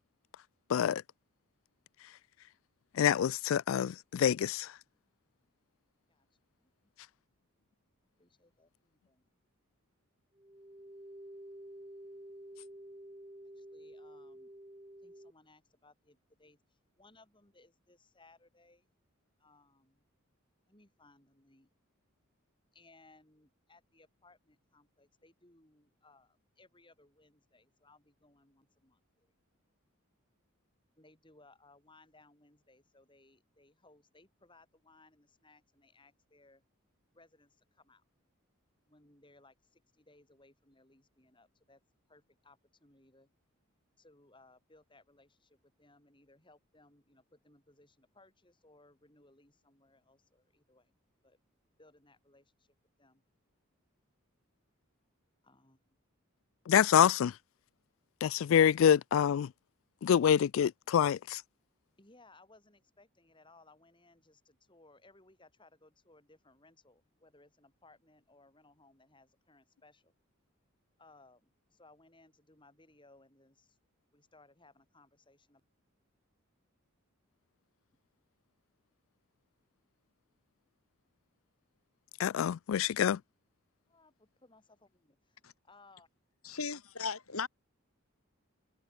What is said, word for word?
but and that was to uh, Vegas. Actually, um, I think someone asked about the, the dates. One of them is this Saturday. Um, let me find the link. And at the apartment complex, they do uh, every other Wednesday. So I'll be going once a month. And they do a, a wine down Wednesday. So they they host, they provide the wine and the snacks, and they ask their residents to come out when they're like sixty days away from their lease being up. So that's a perfect opportunity to to uh, build that relationship with them and either help them, you know, put them in position to purchase or renew a lease somewhere else, or either way. But building that relationship with them. Um, That's awesome. That's a very good um good way to get clients. yeah, I wasn't expecting it at all. I went in just to tour. Every week I try to go tour a different rental, whether it's an apartment or a rental home that has a current special. Um, so I went in to do my video, and then we started having a conversation. Uh oh, where'd she go? Oh, I put myself over here. Uh, She's back. My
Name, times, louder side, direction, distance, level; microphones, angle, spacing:
voice 1, 0.7-1.0 3.0-4.7 56.7-57.3 58.2-59.5 60.0-61.4 82.2-83.2, left 9 dB, 70° left, 0.3 m, -26 dB
voice 2, 6.6-6.9 8.2-9.3 13.6-14.5 15.0-18.9 19.4-20.1 20.7-21.7 22.7-29.3 31.0-36.6 37.1-38.0 38.9-41.8 42.1-43.3 44.0-50.9 51.2-51.4 51.8-53.2 55.4-56.0 62.0-70.1 71.0-73.8 74.1-75.6 83.9-85.4 85.6-86.1, left 2 dB, 25° left, 5.5 m, -64 dB
sound 1, 10.4-15.3, right 1 dB, 20° right, 2.0 m, -50 dB
voice 3, 86.4-87.5, left 5 dB, 90° left, 2.1 m, -37 dB
head